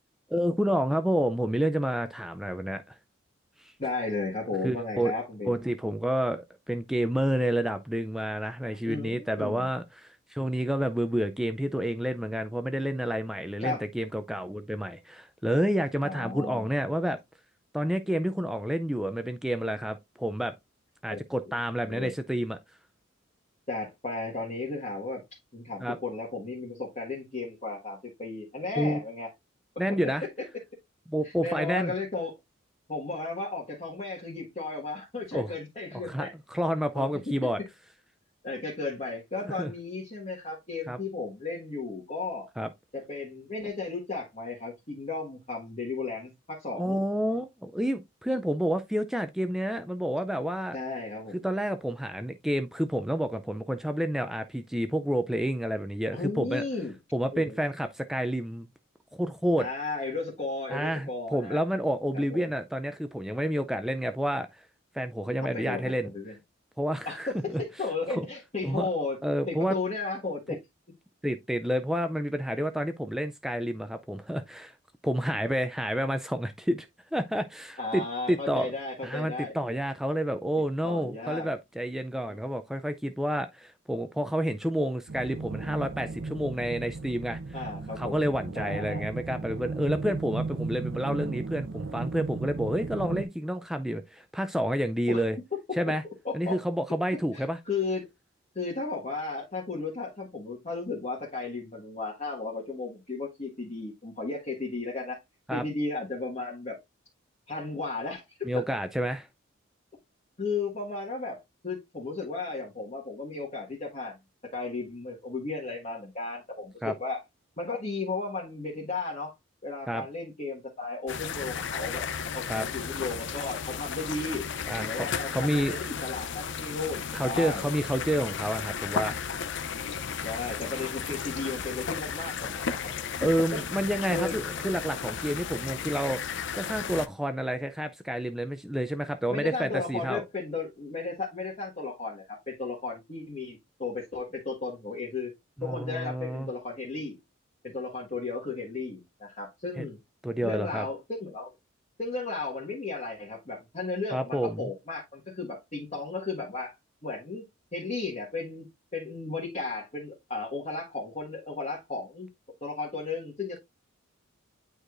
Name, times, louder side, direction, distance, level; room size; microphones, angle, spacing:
voice 1, 0.3-3.0 3.6-3.7 4.6-5.1 5.5-17.2 17.7-20.5 21.0-22.6 25.8-26.0 28.8-29.0 29.8-30.3 31.1-31.9 35.3-35.5 36.0-37.6 39.5-39.7 40.9-41.0 42.6-42.7 46.7-50.8 51.4-56.6 57.1-58.7 59.1-59.7 60.7-64.6 64.9-66.1 66.8-67.6 68.1-68.3 68.6-68.9 69.2-69.7 71.2-74.7 75.0-76.9 77.1-78.7 79.0-87.7 88.0-95.4 95.8-96.0 96.3-97.6 105.5-105.6 108.4-109.3 116.8-116.9 119.9-120.0 122.5-122.7 124.7-125.7 127.1-129.1 133.2-136.2 136.5-140.2 145.6-146.5 149.8-149.9 150.2-150.8 154.1-154.7, equal, ahead, 0.3 m, -29 dB
voice 2, 3.8-5.5 8.8-9.7 13.6-13.8 16.0-16.6 21.1-21.6 21.9-22.1 23.7-25.2 25.5-29.3 31.2-32.4 32.9-36.3 37.0-37.1 38.4-42.5 42.9-47.0 50.7-51.5 56.1-56.9 57.3-57.6 59.6-61.6 62.1-62.5 65.4-66.3 67.0-69.2 69.5-70.6 77.8-79.5 80.8-81.5 82.3-82.4 87.5-88.2 88.5-89.0 95.1-95.2 96.2-96.6 97.3-98.1 98.5-105.2 105.5-106.8 107.5-108.6 110.4-114.1 114.5-117.2 117.6-119.3 119.6-122.0 122.3-124.4 124.8-127.7 130.2-133.0 133.5-133.6 134.1-134.4 139.3-145.3 145.6-147.2 147.6-150.0 150.4-151.5 152.0-156.7 157.0-157.4 157.7-158.7 158.9-162.3 162.6-163.6, left 3 dB, 35° left, 1.5 m, -34 dB
sound 1, 85.1-93.2, right 3 dB, 85° right, 0.8 m, -35 dB
sound 2, 121.1-137.1, left 6 dB, 60° left, 0.5 m, -34 dB
8.8 x 4.8 x 2.5 m
head